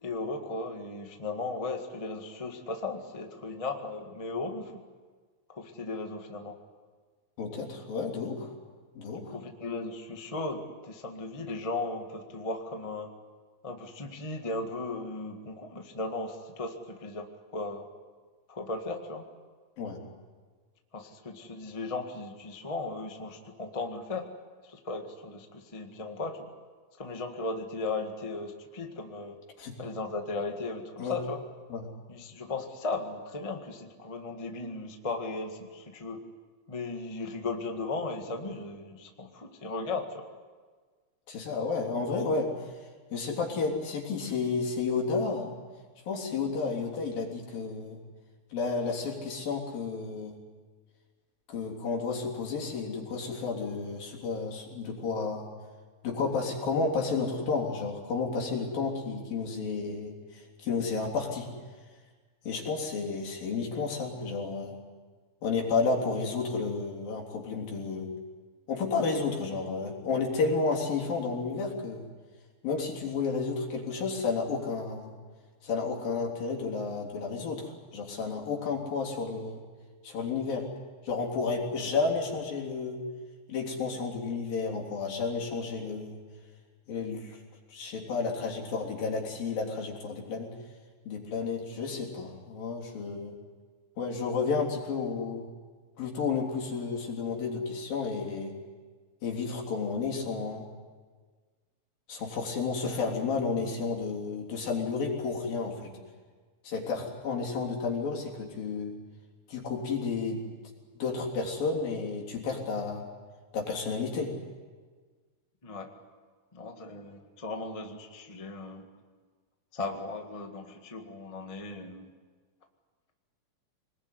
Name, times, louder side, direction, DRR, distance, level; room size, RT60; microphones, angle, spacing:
voice 1, 0.0-4.8 5.5-6.6 9.3-13.1 13.6-17.9 18.5-19.3 20.9-24.3 24.6-26.5 27.0-29.4 29.8-31.4 32.1-36.2 36.7-40.3 115.6-115.9 116.5-118.9 119.7-122.1, left 3 dB, 45° left, 4 dB, 0.4 m, -36 dB
voice 2, 7.4-8.5 8.9-9.4 19.8-20.0 29.6-29.7 31.0-31.2 31.7-31.9 41.3-42.7 43.1-45.5 46.1-48.0 48.5-50.4 51.5-55.5 56.0-61.5 62.4-64.8 65.4-68.1 68.7-72.1 72.6-75.1 75.6-79.6 80.0-80.7 81.0-83.0 83.5-86.2 86.9-87.4 87.7-90.5 91.1-93.4 94.0-95.5 96.0-98.5 99.2-100.6 102.1-105.9 106.6-109.0 109.5-110.5 110.9-113.1 113.5-114.3, left 4 dB, 70° left, -1 dB, 5.2 m, -31 dB
25.5 x 20.5 x 9.6 m, 1.5 s
omnidirectional pair, 4.2 m